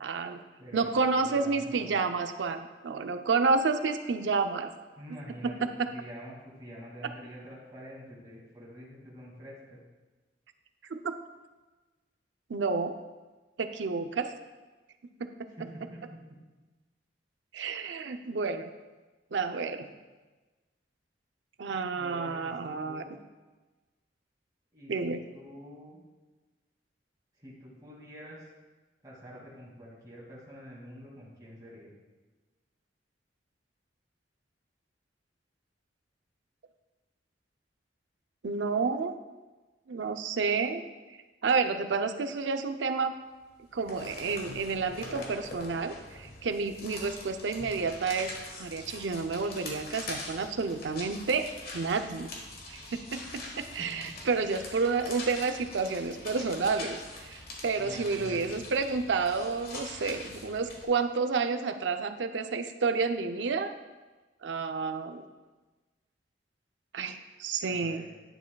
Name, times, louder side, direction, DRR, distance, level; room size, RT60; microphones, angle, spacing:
voice 1, 0.0-0.4 0.7-4.7 5.4-5.5 5.8-5.9 10.9-11.1 12.5-13.0 13.6-14.3 15.2-15.3 17.5-18.7 19.3-19.9 21.6-23.0 24.9-25.2 38.4-39.2 39.9-40.8 41.4-43.2 43.7-48.3 48.6-51.5 51.7-52.3 52.7-63.7 64.4-65.3 66.9-68.0, right 4 dB, 85° right, 7 dB, 0.5 m, -30 dB
voice 2, 1.2-2.0 5.0-9.8 15.6-16.2 21.9-23.2 24.7-26.0 27.4-28.4 29.0-31.9 53.8-53.9 57.8-58.6 67.7-68.0, equal, 20° right, -6 dB, 2.2 m, -46 dB
sound 1, 43.6-60.8, left 2 dB, 55° left, 1.4 m, -44 dB
9.9 x 8.2 x 2.3 m, 1.2 s
head